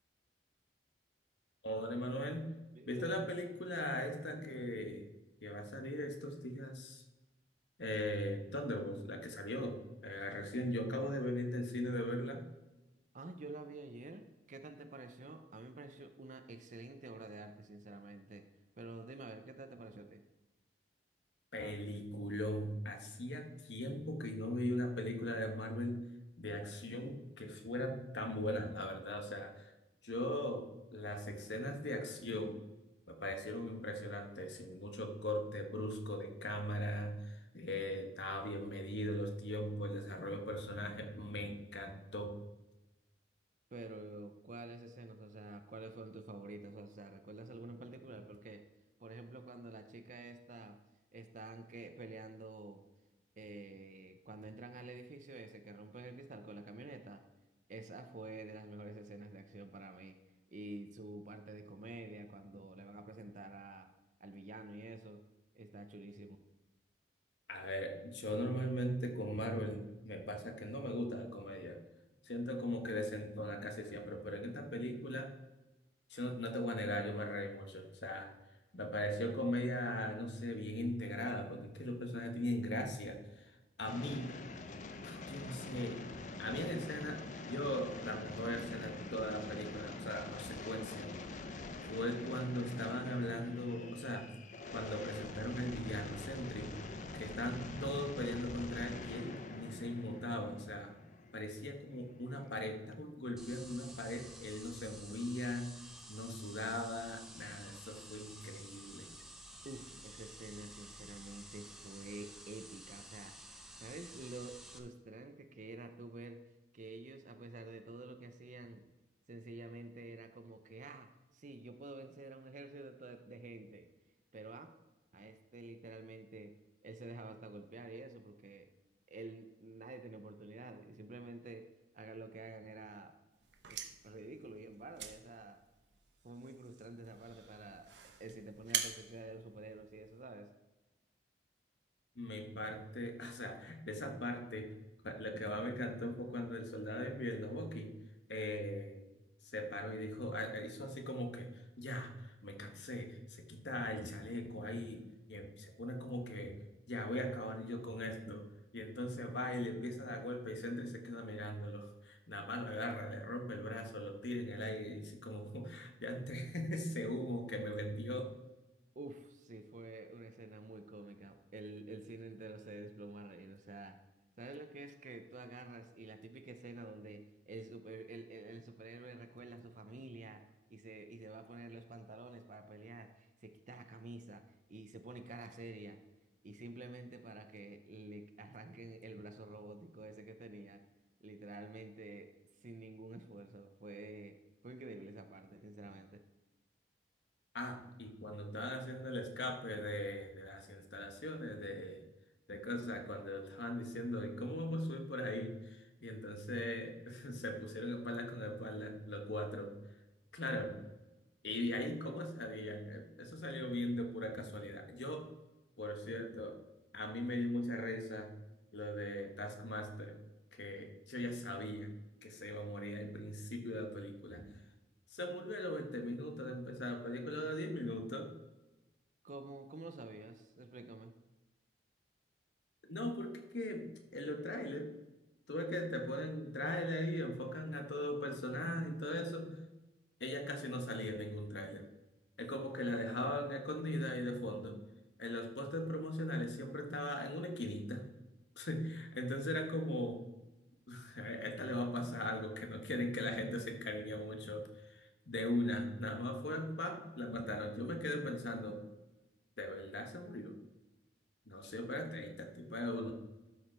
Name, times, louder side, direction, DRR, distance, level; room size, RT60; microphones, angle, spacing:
voice 1, 1.6-2.5 2.9-5.1 5.4-7.0 7.8-12.5 21.5-26.0 26.4-29.7 30.0-32.6 33.1-42.3 67.5-71.8 72.2-75.3 76.1-78.3 78.7-83.5 83.8-84.3 85.0-86.0 86.4-91.1 91.9-94.3 94.7-96.7 97.1-100.9 101.3-105.7 106.1-109.1 142.1-144.7 145.0-147.9 148.3-149.0 149.5-151.5 151.8-158.4 158.7-168.2 197.5-202.0 202.5-209.7 210.3-210.8 211.4-215.3 215.8-216.6 216.9-218.3 218.7-220.2 220.5-221.9 222.2-224.6 225.1-228.3 232.9-234.9 235.5-239.6 240.2-241.8 242.4-244.8 245.2-248.1 248.6-250.2 250.9-258.8 259.6-260.6 261.5-263.1, left 1 dB, 80° left, 5 dB, 1.3 m, -39 dB
voice 2, 2.7-3.1 13.1-18.5 18.8-20.2 43.7-48.6 49.0-50.8 51.1-52.8 53.4-57.2 57.7-60.2 60.5-63.9 64.2-65.2 65.5-66.4 109.6-113.5 113.8-116.4 116.7-118.9 119.3-123.9 124.3-124.7 125.1-126.5 126.8-128.7 129.1-131.7 131.9-133.1 133.7-133.8 134.0-135.6 136.2-137.9 138.2-140.5 169.0-174.0 174.4-180.4 180.7-184.4 184.7-186.0 186.4-190.8 191.2-192.3 192.6-194.4 194.6-196.2 229.2-231.1, right 2 dB, 45° right, 8 dB, 0.6 m, -49 dB
sound 1, 83.8-102.9, left 2 dB, 45° left, 0.6 m, -46 dB
sound 2, 103.4-114.8, right 1 dB, ahead, 0.8 m, -53 dB
sound 3, 133.4-140.2, right 9 dB, 80° right, 0.9 m, -45 dB
12.5 x 4.9 x 4.4 m, 1.0 s
head